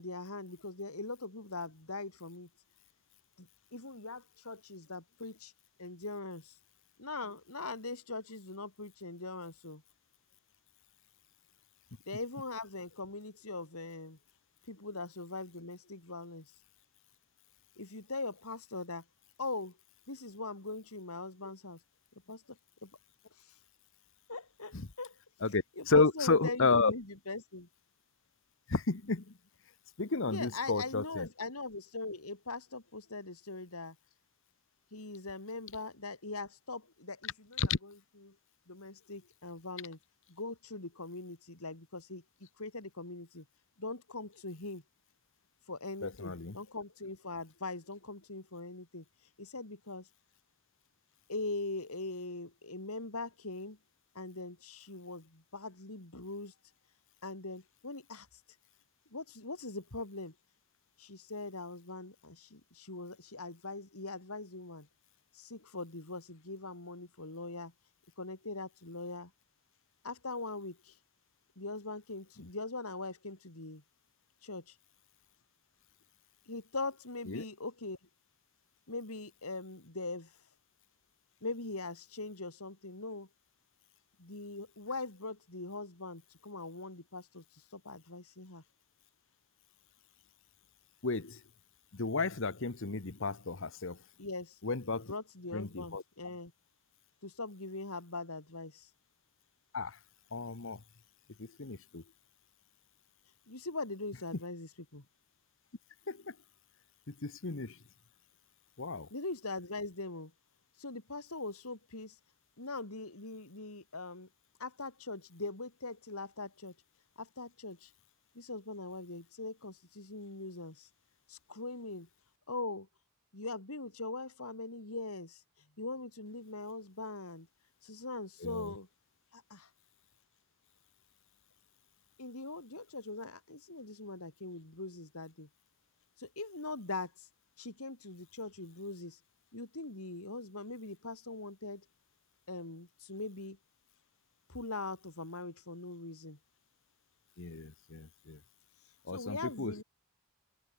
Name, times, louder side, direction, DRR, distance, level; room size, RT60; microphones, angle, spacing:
voice 1, 0.0-2.5 3.4-5.5 5.8-6.6 7.0-9.8 12.1-14.2 14.7-16.5 17.8-19.0 19.4-19.8 20.1-21.8 22.3-22.9 23.4-23.5 24.3-25.1 25.8-27.7 30.3-34.0 34.9-38.4 38.7-40.0 40.3-42.2 42.6-43.5 43.8-44.8 45.7-49.0 49.4-50.1 51.3-53.8 54.2-56.5 57.2-58.4 59.1-60.3 61.0-64.9 65.3-67.7 68.2-69.3 70.0-71.0 71.6-73.8 74.4-74.8 76.5-78.0 78.9-80.3 81.4-83.3 84.2-88.6 94.2-94.6 95.1-96.5 97.2-98.9 103.5-105.1 109.1-110.3 110.8-112.2 112.6-114.3 114.6-116.8 117.2-117.9 118.3-120.9 121.3-122.1 122.5-122.9 123.3-125.4 125.8-127.5 127.8-128.9 129.3-129.7 132.2-135.5 136.2-137.3 137.6-139.2 139.5-141.9 142.5-143.6 144.5-146.4 149.1-149.8, left 3 dB, 75° left, 3.7 m, -41 dB
voice 2, 25.4-26.9 28.7-29.3 30.0-31.3 37.6-37.8 46.0-46.6 77.3-77.4 91.0-91.4 91.9-94.0 94.6-95.1 95.5-96.0 99.7-100.0 100.3-100.8 101.4-102.0 106.1-106.3 107.1-107.8 108.8-109.1 128.4-128.7 147.4-148.4 149.0-149.8, left 3 dB, 60° left, 1.2 m, -32 dB
open air
head